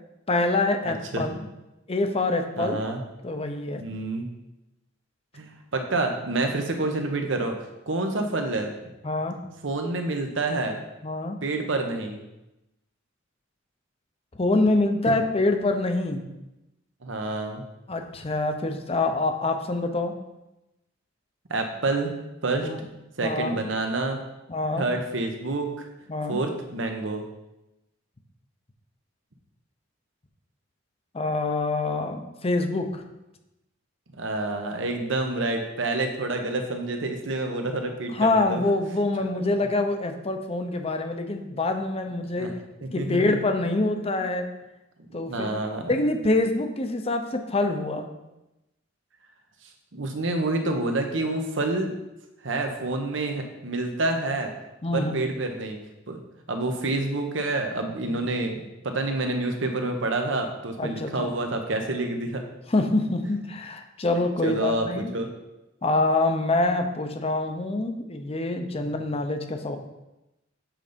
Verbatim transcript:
पहला है अच्छा। एप्पल, ए फॉर हाँ एप्पल, हाँ। तो वही है। हम्म। पक्का। मैं फिर से क्वेश्चन रिपीट कर रहा हूँ। कौन सा फल है हाँ फोन में मिलता है हाँ। पेड़ पर नहीं? फोन में मिलता है पेड़ पर नहीं। हाँ। अच्छा, फिर ऑप्शन बताओ। एप्पल हाँ फर्स्ट, सेकंड हाँ बनाना, हाँ थर्ड फेसबुक, हाँ। Fourth mango. फेसबुक। आ, एकदम राइट। पहले थोड़ा गलत समझे थे इसलिए मैं बोला था रिपीट करने हाँ, दो। वो वो मैं मुझे लगा वो एप्पल फोन के बारे में, लेकिन बाद में मैं मुझे कि पेड़ पर नहीं होता है, तो फिर हाँ। लेकिन ये फेसबुक किस हिसाब से फल हुआ। उसने वही तो बोला कि वो फल है फोन में है, मिलता है पर हम्म। पेड़ पर नहीं। प- अब वो फेसबुक है। अब इन्होंने पता नहीं, मैंने न्यूज़पेपर में पढ़ा था तो उस पे अच्छा लिखा अच्छा। हुआ था, अब कैसे लिख दिया। चलो कोई चलो बात आप नहीं। पूछो। आ, मैं पूछ रहा हूँ ये जनरल नॉलेज का सवाल।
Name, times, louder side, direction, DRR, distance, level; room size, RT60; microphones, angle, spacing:
voice 1, 0.3-1.5 1.9-2.8 3.2-3.8 9.0-9.4 11.0-11.4 14.4-16.3 17.9-20.1 22.6-22.8 23.2-23.6 24.5-24.9 26.1-26.4 31.1-33.0 38.1-42.5 42.9-44.5 45.1-45.6 45.9-48.1 54.8-55.2 58.0-58.3 60.8-61.3 62.7-65.1 65.8-69.8, left 2 dB, 30° left, 6 dB, 0.7 m, -25 dB
voice 2, 0.8-1.3 2.6-3.0 3.8-4.3 5.3-7.5 7.9-8.7 9.6-10.8 11.4-12.2 15.1-15.2 17.0-17.6 21.5-22.1 22.4-22.7 23.2-24.2 24.8-25.9 26.3-27.2 34.2-38.6 42.2-42.5 42.8-43.3 45.1-46.0 49.9-51.9 52.4-54.5 54.9-55.8 56.1-56.2 56.5-62.4 64.4-65.3 68.8-68.9, right 2 dB, 70° right, 4 dB, 1.0 m, -28 dB
7.5 x 4.0 x 5.1 m, 0.96 s
head